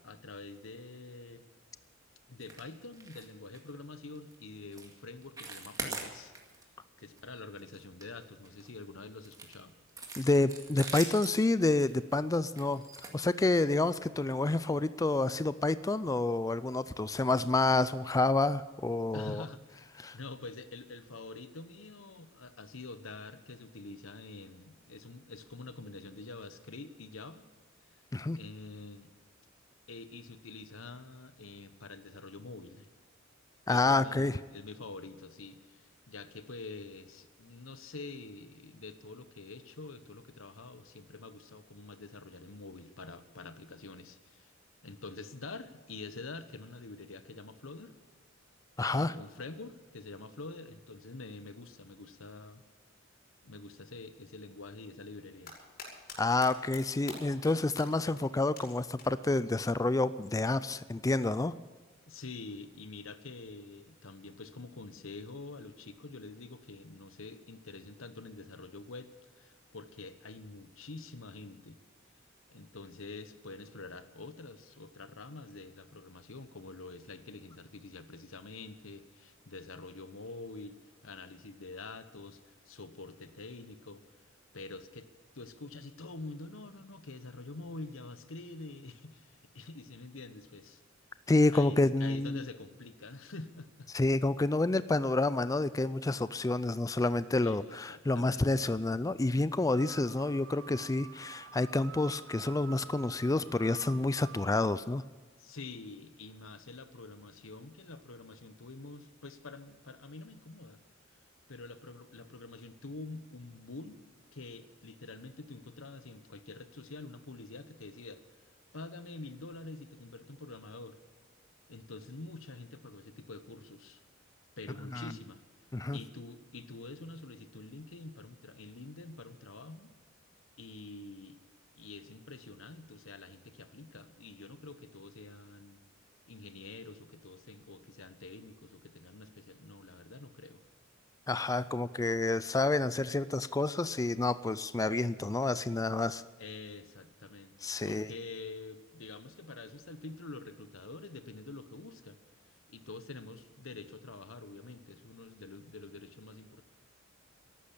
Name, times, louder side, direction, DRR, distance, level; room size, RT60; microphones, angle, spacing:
voice 1, 0.0-1.4 2.3-6.3 7.0-9.8 13.5-13.6 19.1-19.8 20.1-27.4 28.4-29.1 29.9-32.9 33.7-44.5 44.8-48.0 48.9-52.6 53.4-55.6 62.1-71.8 72.5-84.0 84.5-85.1 85.3-90.8 91.5-93.9 97.4-98.5 105.4-110.8 111.5-114.0 114.3-118.2 118.7-121.0 121.7-124.0 124.6-125.4 125.9-129.9 130.6-131.4 131.8-135.8 136.3-140.6 146.4-152.2 152.7-156.6, left 3 dB, 85° left, 12 dB, 1.1 m, -47 dB
sound 1, 2.4-2.7 2.9-3.3 3.5-3.7 4.2-4.3 4.7-4.9 5.2-6.6 7.0-7.2 7.6-8.7 9.2-13.8 14.6-14.7 15.1-15.2 15.6-15.7, right 3 dB, 20° right, 2.0 m, -43 dB
voice 2, 10.2-12.8 13.1-19.4 20.0-20.2 28.1-28.4 33.7-34.4 48.8-49.1 56.2-61.5 91.3-92.4 93.9-105.0 124.9-125.1 125.7-126.0 141.3-146.2 147.6-148.1, left 2 dB, 15° left, 15 dB, 0.4 m, -29 dB
sound 2, 55.2-56.2 56.4-56.8 57.1-57.5 57.8-57.9 58.2-58.3 58.6-58.7 59.0-59.1 60.6-60.7, left 4 dB, 50° left, 5.7 m, -44 dB
sound 3, 99.7-104.8, right 8 dB, 75° right, 1.1 m, -49 dB
14.0 x 11.5 x 8.6 m, 1.4 s
head